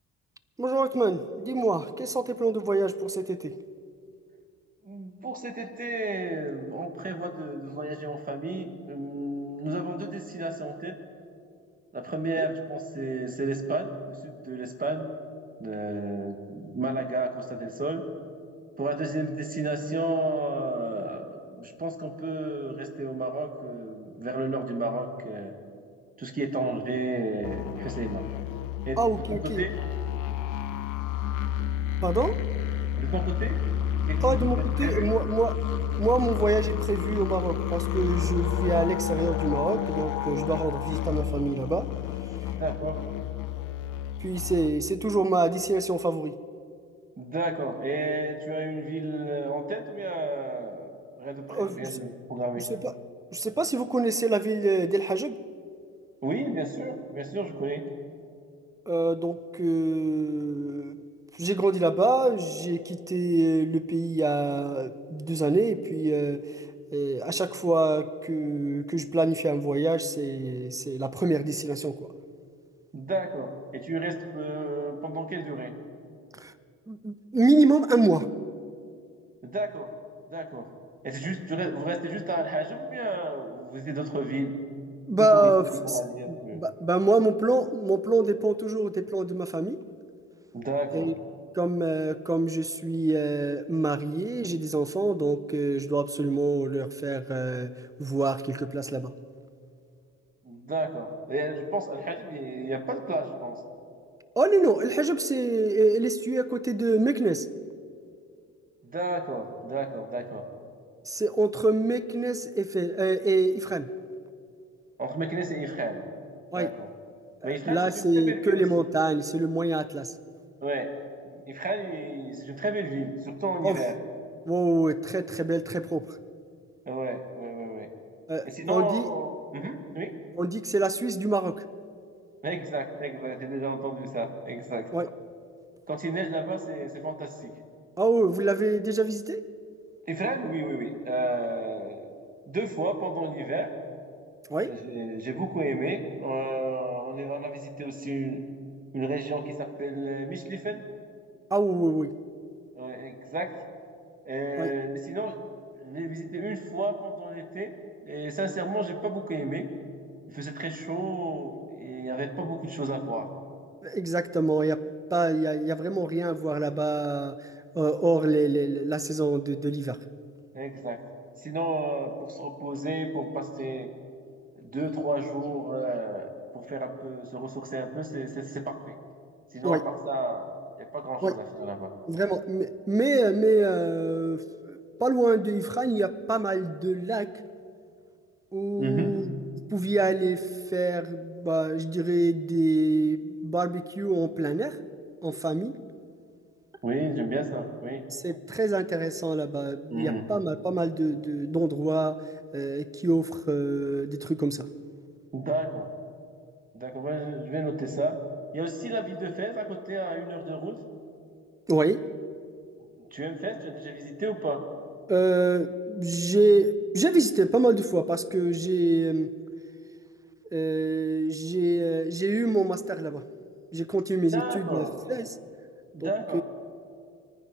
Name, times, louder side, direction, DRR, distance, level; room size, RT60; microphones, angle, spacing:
voice 1, 0.6-3.5 12.4-12.5 29.0-29.6 32.0-32.4 34.2-35.5 36.0-41.9 44.2-46.3 51.5-52.0 52.8-52.9 53.3-55.4 58.9-60.9 61.3-66.6 66.9-72.1 76.4-76.5 76.9-78.3 85.1-86.0 86.3-89.8 90.9-91.1 91.5-97.7 98.0-99.1 104.4-107.5 111.1-113.9 116.5-116.7 117.4-120.1 123.6-123.8 124.5-126.0 128.3-129.1 130.4-131.6 134.9-135.1 138.0-139.4 144.5-144.7 151.5-152.1 154.6-154.7 163.8-164.8 165.1-170.0 179.6-179.8 181.2-181.4 182.1-187.3 188.5-189.3 189.7-194.8 195.2-195.7 198.1-202.2 202.5-204.7 211.7-212.0 215.1-219.3 220.5-223.2 223.7-225.3 226.0-226.4, right 2 dB, 10° right, 14 dB, 0.7 m, -26 dB
voice 2, 4.8-10.9 11.9-15.1 15.6-18.0 18.8-25.5 26.2-28.2 28.9-29.0 29.3-29.7 33.0-33.6 34.1-35.1 42.6-43.0 47.2-52.7 56.2-57.9 72.9-75.7 79.4-79.9 80.3-80.7 81.0-84.5 85.2-86.6 90.5-91.1 100.4-103.6 108.8-110.4 115.0-116.0 116.5-116.9 117.4-118.7 120.6-120.9 121.3-123.9 126.9-127.9 128.4-130.1 132.4-134.9 135.9-137.5 140.1-142.1 142.5-143.7 144.6-148.4 148.9-150.8 152.7-153.5 154.2-155.4 155.8-157.7 158.0-159.7 160.3-163.3 170.5-171.0 171.4-173.9 174.6-179.0 179.5-180.5 180.8-181.9 188.8-189.1 196.8-198.1 199.9-200.2 205.3-205.9 206.7-208.2 208.5-210.8 213.1-214.6 224.3-224.9 225.9-226.4, right 2 dB, 30° right, 7 dB, 1.6 m, -32 dB
sound 1, 27.4-44.7, left 10 dB, 80° left, 0.7 m, -30 dB
24.5 x 9.7 x 5.4 m, 2.4 s
cardioid pair, 90°, 30 cm